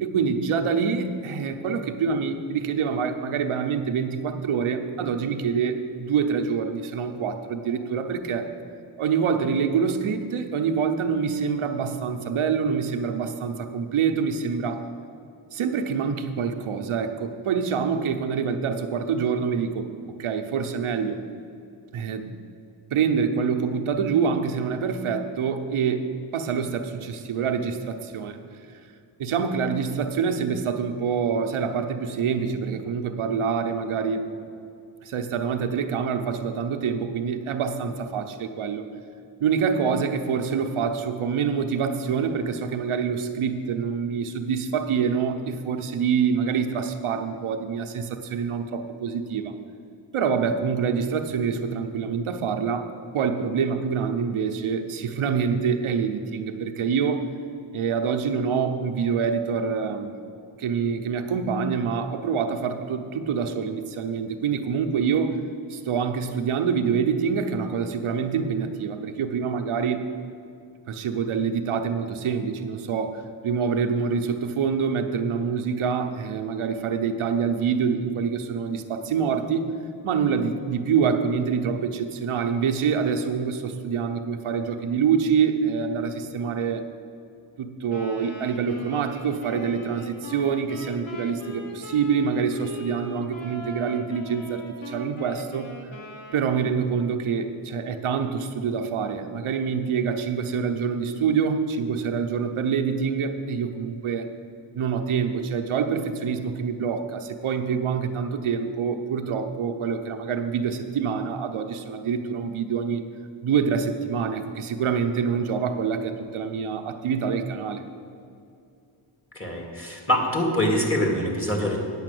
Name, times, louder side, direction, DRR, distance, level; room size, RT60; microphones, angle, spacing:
voice 1, 0.0-8.5 9.0-14.8 15.5-19.9 20.2-21.2 21.9-22.3 22.9-28.4 29.2-34.3 35.0-38.8 39.4-49.5 50.1-52.9 53.1-57.2 57.7-60.2 60.6-65.4 65.7-70.0 70.9-79.7 80.0-86.8 87.6-95.7 96.3-104.3 104.7-113.0 113.4-117.8, right 6 dB, 85° right, 6 dB, 0.8 m, -26 dB
Wind instrument woodwind instrument, 87.9-96.9, equal, 65° left, 1.5 m, -40 dB
voice 2, 119.3-121.8, equal, 25° left, 0 dB, 2.7 m, -24 dB
9.9 x 5.8 x 7.7 m, 2.5 s
cardioid pair, 45°, 48 cm